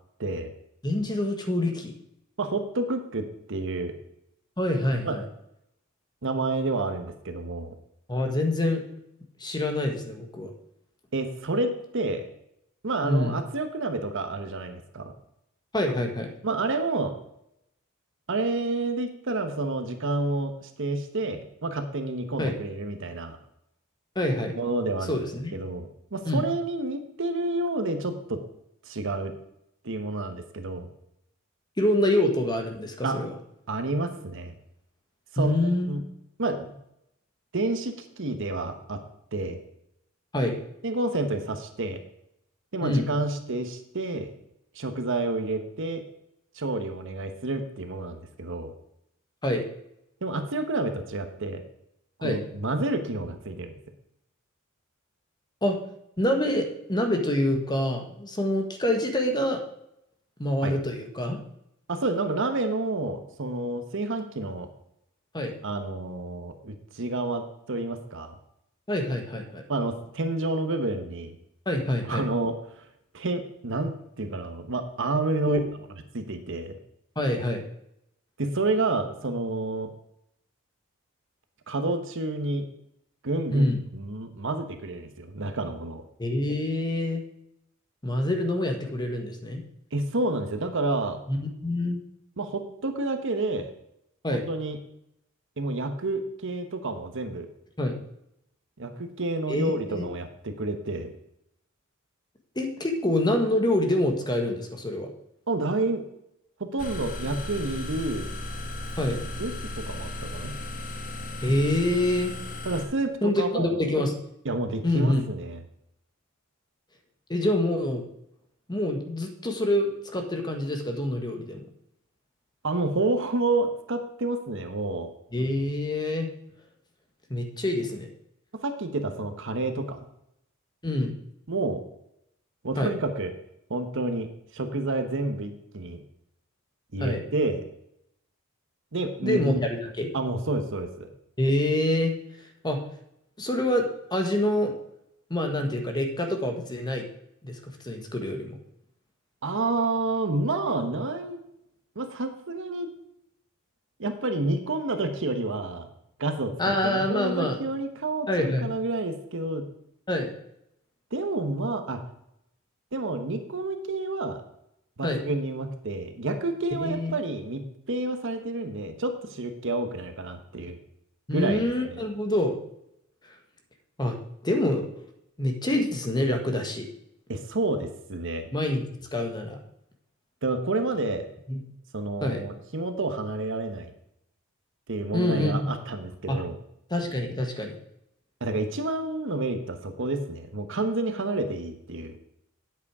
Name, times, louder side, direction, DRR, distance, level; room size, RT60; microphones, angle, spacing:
voice 1, 0.2-0.5 2.4-3.9 5.0-5.2 6.2-7.7 11.1-12.2 12.8-15.1 16.4-17.2 18.3-23.4 24.6-25.2 25.5-28.4 28.9-29.3 29.8-30.9 33.0-33.2 33.7-34.5 35.3-35.6 35.9-36.0 36.4-36.7 37.5-39.0 39.3-39.6 40.8-42.0 42.7-44.3 44.7-46.0 46.6-48.7 50.2-51.6 52.2-53.7 60.6-60.8 61.9-64.7 65.6-68.3 69.7-71.4 72.1-72.9 73.1-75.6 76.1-76.8 78.4-79.9 81.7-82.7 83.2-83.6 83.9-86.0 89.9-91.2 92.4-93.7 94.3-94.8 95.6-97.5 98.8-101.1 105.5-106.0 106.6-108.3 109.4-110.5 112.6-113.7 114.4-115.6 122.6-125.1 128.5-130.1 131.5-131.8 132.6-133.3 133.7-136.0 136.9-137.6 138.9-139.6 140.1-141.1 149.4-151.4 152.0-152.9 154.0-155.9 156.2-156.6 156.8-159.7 161.1-162.0 162.9-164.4 165.0-170.8 171.3-171.6 171.9-172.0 177.3-178.5 180.4-181.2 181.9-183.9 184.9-186.6 188.4-192.2, right 2 dB, 60° right, 8 dB, 1.1 m, -29 dB
voice 2, 0.8-1.9 4.6-5.2 8.1-8.8 9.4-10.5 13.0-13.4 15.7-16.3 22.4-22.5 24.1-24.5 25.1-25.6 26.2-26.4 31.8-33.3 35.4-36.0 40.3-40.5 42.8-43.1 49.4-49.6 52.2-52.4 55.6-55.8 56.2-59.6 60.4-61.4 65.3-65.5 68.9-69.6 71.6-72.2 75.5-75.6 77.1-77.6 83.5-83.8 86.2-87.2 88.0-89.6 91.3-92.0 94.2-94.5 97.8-98.0 99.5-100.1 102.5-105.1 109.0-109.2 111.4-112.3 113.2-114.1 114.8-115.2 117.3-118.0 118.7-121.7 125.3-126.3 127.3-128.1 130.8-131.1 132.8-132.9 137.0-137.2 139.2-140.1 141.4-142.1 142.6-142.8 143.4-144.7 145.3-147.0 147.4-148.6 156.6-157.6 158.3-158.7 160.1-160.3 165.0-165.2 166.8-167.2 171.3-172.6 174.0-174.2 174.4-174.8 175.4-176.9 178.5-178.8 179.1-179.6 181.5-181.6 182.2-182.4 185.1-185.7 186.3-186.5 186.9-187.7, left 1 dB, 20° left, 5 dB, 1.5 m, -26 dB
sound 1, 106.8-112.9, left 1 dB, 40° left, 1.4 m, -36 dB
9.6 x 8.2 x 4.8 m, 0.77 s
head